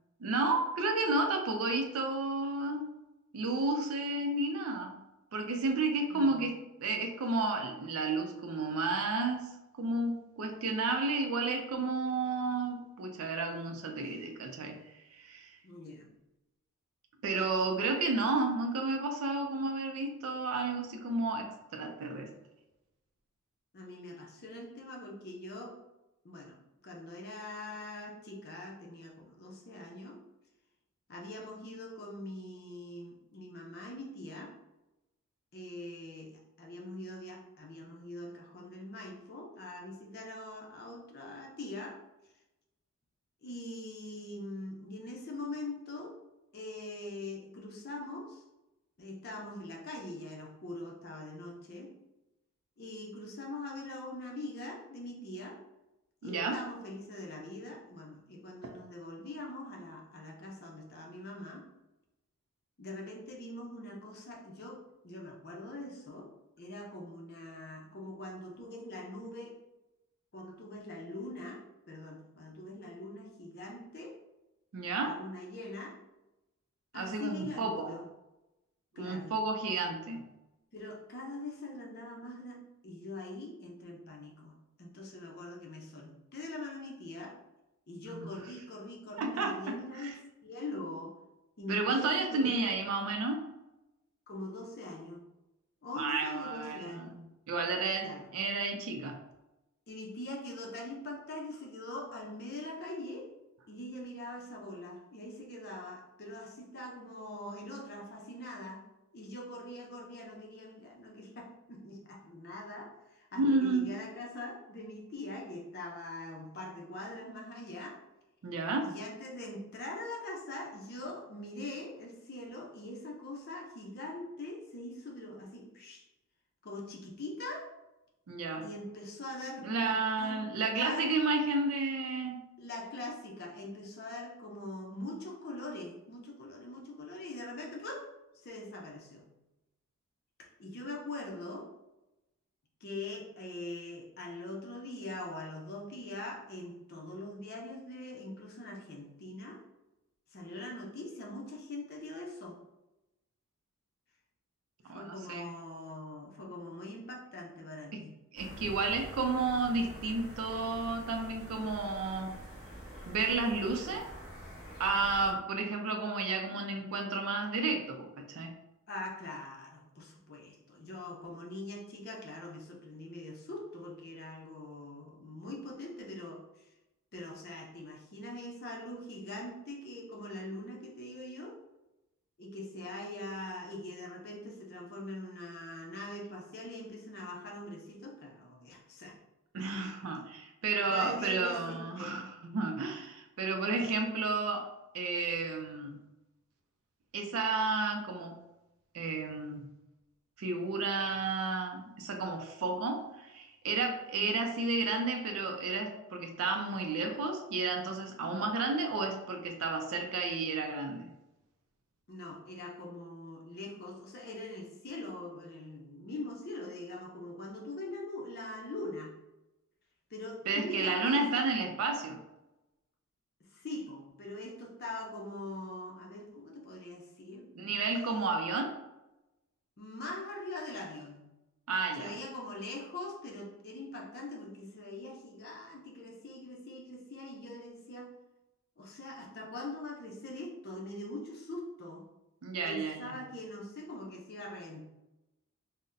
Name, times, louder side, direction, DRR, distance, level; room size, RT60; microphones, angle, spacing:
voice 1, 0.2-2.9 3.3-5.0 5.3-6.5 6.8-9.5 9.8-14.8 15.1-15.5 17.2-21.5 21.7-22.3 56.2-56.5 74.7-75.2 76.9-77.9 79.0-80.2 88.0-88.3 89.2-89.5 91.7-93.4 96.0-98.1 98.3-99.2 113.4-113.9 118.4-118.9 128.3-128.6 129.6-132.4 154.9-155.5 158.3-162.3 163.1-164.1 164.8-168.6 189.5-194.7 194.9-196.0 197.1-198.4 198.9-199.7 200.4-211.1 220.5-222.2 227.6-228.7 231.7-232.1 242.4-243.1, right 3 dB, 80° right, 4 dB, 0.4 m, -32 dB
voice 2, 6.1-6.5 14.1-14.2 15.6-16.1 23.7-25.8 26.2-30.2 31.1-34.5 35.5-42.0 43.4-46.2 46.5-48.4 49.0-51.9 52.8-55.6 56.2-61.7 62.8-66.3 66.6-69.6 70.3-74.2 75.0-76.0 76.9-78.1 79.0-79.3 80.7-87.4 87.9-90.2 90.4-91.2 91.6-92.7 94.3-95.3 95.8-97.2 98.0-98.3 99.9-103.3 103.7-108.9 109.1-118.0 118.8-126.1 126.6-127.7 128.6-131.2 132.6-139.3 140.4-141.7 142.8-149.6 150.3-152.6 154.9-158.2 168.9-176.7 177.1-181.6 182.4-189.2 189.6-189.8 190.9-192.2 204.1-204.4 212.1-219.2 220.1-221.5 223.5-227.5 229.8-231.3 232.0-238.1 238.8-242.1 242.6-244.9, left 1 dB, 45° left, 0 dB, 0.5 m, -43 dB
sound 1, 158.4-165.3, equal, 5° right, 1.0 m, -47 dB
3.9 x 2.1 x 2.5 m, 0.97 s
head